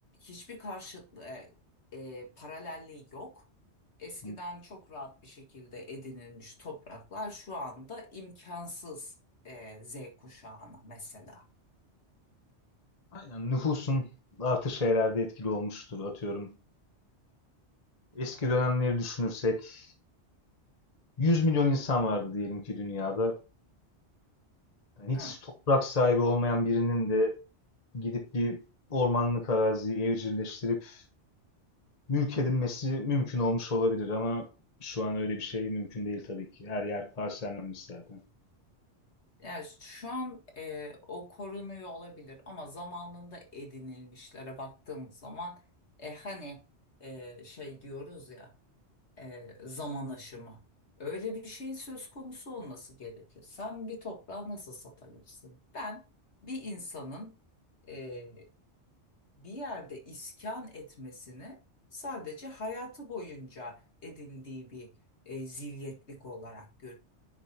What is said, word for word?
Hiçbir karşıt e, e, paralelliği yok. Hı. Eskiden çok rahat bir şekilde edinilmiş topraklar şu anda imkansız e, Z kuşağına mesela. Aynen, nüfusun artış şeylerde etkili olmuştur, atıyorum. Eski dönemleri düşünürsek yüz milyon insan vardı diyelim ki dünyada. Yani hiç Evet. toprak sahibi olmayan birinin de gidip bir ormanlık araziyi evcilleştirip mülk edinmesi mümkün olmuş olabilir ama şu an öyle bir şey mümkün değil tabii ki. Her yer parsellenmiş zaten. Yani şu an e, o korunuyor olabilir ama zamanında edinilmişlere baktığımız zaman e, hani e, şey diyoruz ya, e, zaman aşımı. Öyle bir şeyin söz konusu olması gerekir. Sen bir toprağı nasıl satabilirsin? Ben bir insanın e, bir yerde iskan etmesini sadece hayatı boyunca edindiği bir e, zilyetlik olarak görüyorum.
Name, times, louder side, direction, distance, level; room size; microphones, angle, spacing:
voice 1, 0.2-1.5 1.9-3.4 4.0-9.1 9.4-11.4 25.1-25.4 39.4-45.6 46.0-46.6 47.0-48.5 49.2-50.6 51.0-56.0 56.4-57.3 57.9-58.5 59.4-61.6 61.9-64.9 65.3-67.0, left 2 dB, 70° left, 2.2 m, -42 dB
voice 2, 13.1-14.1 14.4-16.5 18.1-19.9 21.2-23.4 25.0-25.4 25.7-27.3 27.9-28.6 28.9-31.0 32.1-34.5 34.8-38.2, left 2 dB, 35° left, 1.2 m, -29 dB
10.0 x 5.3 x 2.8 m
omnidirectional pair, 1.2 m